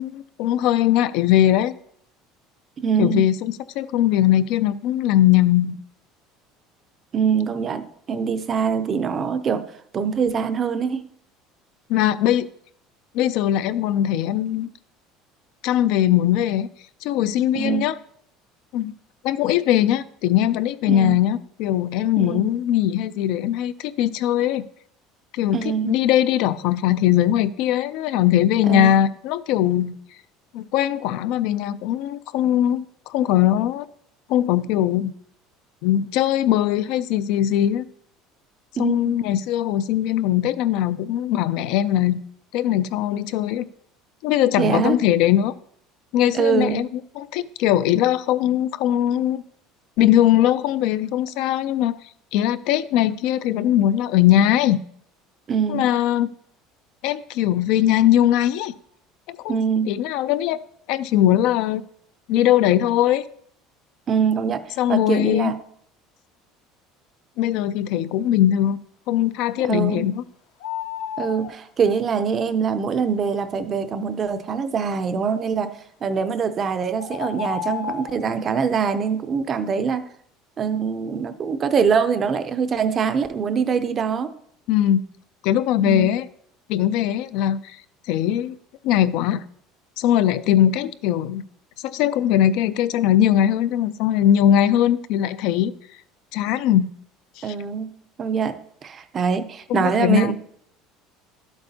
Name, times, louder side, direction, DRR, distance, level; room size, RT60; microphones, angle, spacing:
voice 1, 0.0-1.7 3.0-5.8 11.9-12.5 13.1-14.7 15.6-16.7 17.0-18.0 18.7-18.9 19.2-24.6 25.3-30.0 30.5-33.9 34.3-35.1 35.8-37.9 38.8-42.2 42.5-43.7 44.2-45.5 46.1-46.9 47.2-49.4 50.0-52.0 52.3-54.8 55.7-56.3 57.0-58.7 59.3-59.6 59.9-60.6 60.9-61.8 62.3-63.2 64.8-65.5 67.4-68.8 69.1-70.2 84.7-85.0 85.4-86.3 86.7-87.8 88.1-88.6 88.8-89.4 90.0-91.4 91.8-95.7 96.3-96.9 97.4-97.5 99.7-100.3, left 11 dB, 60° left, 15 dB, 0.3 m, -20 dB
voice 2, 2.8-3.2 7.1-9.7 9.9-11.1 17.5-17.9 20.9-21.2 22.2-22.5 25.5-26.0 28.7-29.0 38.8-39.1 44.6-45.0 46.3-46.8 55.5-55.9 59.5-59.9 64.1-65.6 69.6-70.1 71.2-80.1 80.6-84.3 85.8-86.2 97.4-97.9 98.2-98.6 98.8-100.3, right 6 dB, 25° right, 11 dB, 0.5 m, -23 dB
sound 1, 70.6-71.5 76.1-76.3 77.0-78.2, left 8 dB, 80° left, 1.1 m, -31 dB
11.5 x 7.9 x 2.8 m, 0.66 s
cardioid pair, 170°, 0 cm